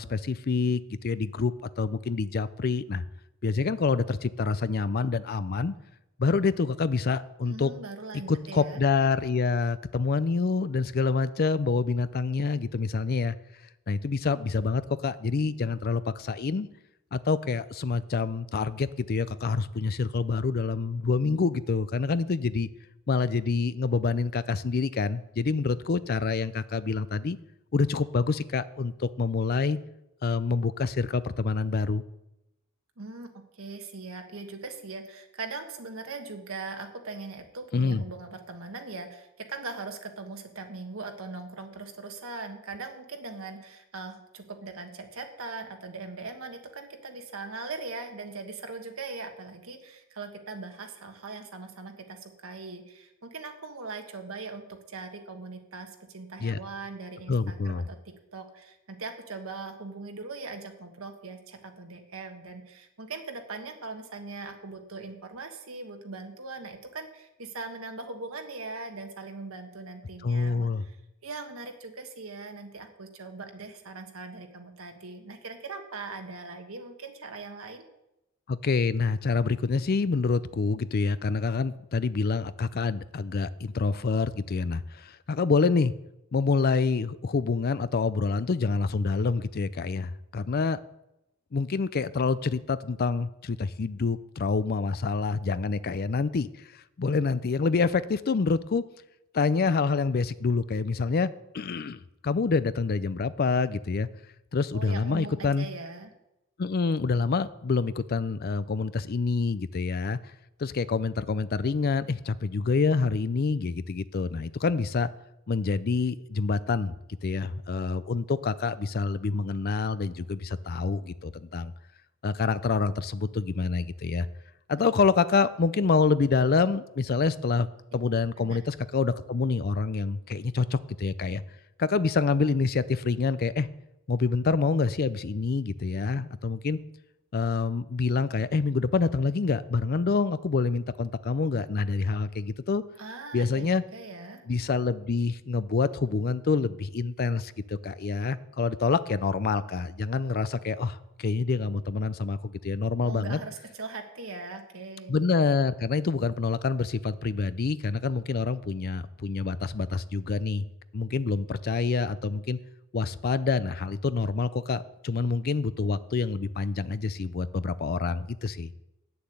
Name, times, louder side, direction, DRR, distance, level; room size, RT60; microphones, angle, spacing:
voice 1, 0.0-3.0 3.4-5.7 6.2-7.7 8.3-13.4 13.9-16.7 17.1-22.7 23.1-27.4 27.7-29.8 30.2-32.0 37.7-38.0 56.4-56.6 57.3-57.9 70.2-70.8 78.5-85.9 86.3-90.8 91.5-96.5 97.0-98.8 99.3-104.1 104.5-105.7 106.6-110.2 110.6-115.1 115.5-116.9 117.2-121.7 122.2-124.3 124.7-127.7 127.9-131.4 131.8-133.7 134.1-136.8 137.3-142.8 143.3-143.8 144.5-153.4 155.1-160.7 160.9-162.6 162.9-168.7, left 4 dB, 45° left, 16 dB, 0.4 m, -27 dB
voice 2, 7.5-8.8 33.0-71.0 71.2-77.9 104.7-106.1 128.4-128.6 143.0-144.4 153.0-155.1, right 3 dB, 80° right, 5 dB, 1.5 m, -40 dB
9.5 x 6.9 x 7.9 m, 0.88 s
head